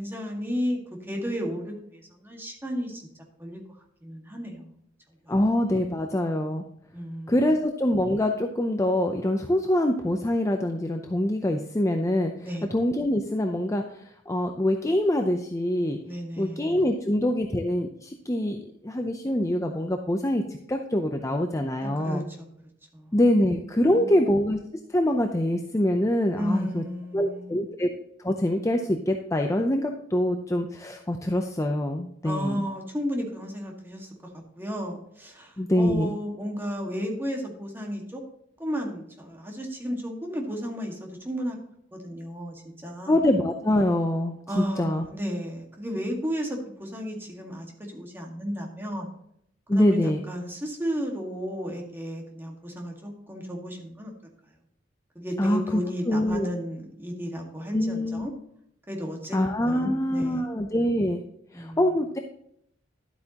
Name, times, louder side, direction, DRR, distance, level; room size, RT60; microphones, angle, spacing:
voice 1, 0.0-3.0 3.4-3.6 4.0-4.8 5.2-5.3 6.9-7.5 12.4-12.7 16.0-17.0 21.8-23.2 23.8-24.3 26.3-27.7 32.2-34.1 34.6-38.2 38.6-41.6 41.9-43.2 44.5-49.1 49.7-54.1 55.1-58.3 58.9-59.4 59.6-60.5 61.5-61.9, equal, 10° right, 1 dB, 1.7 m, -33 dB
voice 2, 5.3-6.6 7.3-12.3 12.7-13.8 14.3-16.0 16.4-22.2 23.1-24.6 24.9-26.8 27.1-27.9 28.2-32.7 35.6-36.1 43.1-45.1 49.7-50.2 55.4-55.8 56.1-56.5 57.7-58.3 59.3-61.2 61.5-62.2, left 1 dB, 15° left, 4 dB, 0.6 m, -24 dB
12.0 x 8.2 x 2.9 m, 0.73 s
head